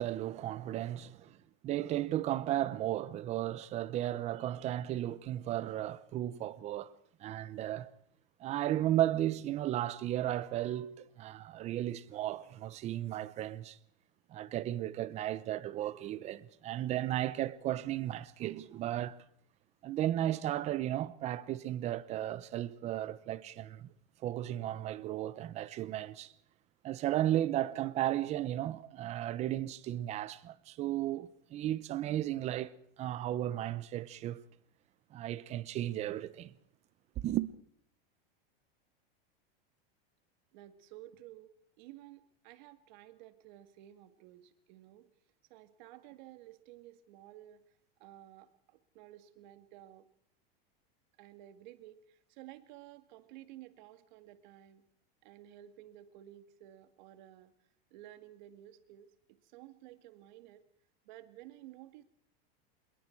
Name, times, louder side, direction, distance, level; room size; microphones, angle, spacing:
voice 1, 0.0-1.4 1.6-6.9 7.2-7.9 8.4-13.8 14.3-19.2 19.8-23.9 24.2-26.3 26.8-34.4 35.1-36.5 37.2-37.5, right 13 dB, 20° right, 0.8 m, -34 dB
voice 2, 40.5-45.1 45.5-47.6 48.0-50.1 51.2-54.8 55.2-57.5 57.9-60.6 61.1-62.0, right 13 dB, 50° right, 2.1 m, -54 dB
26.5 x 21.5 x 4.6 m
supercardioid pair, 170°, 29 cm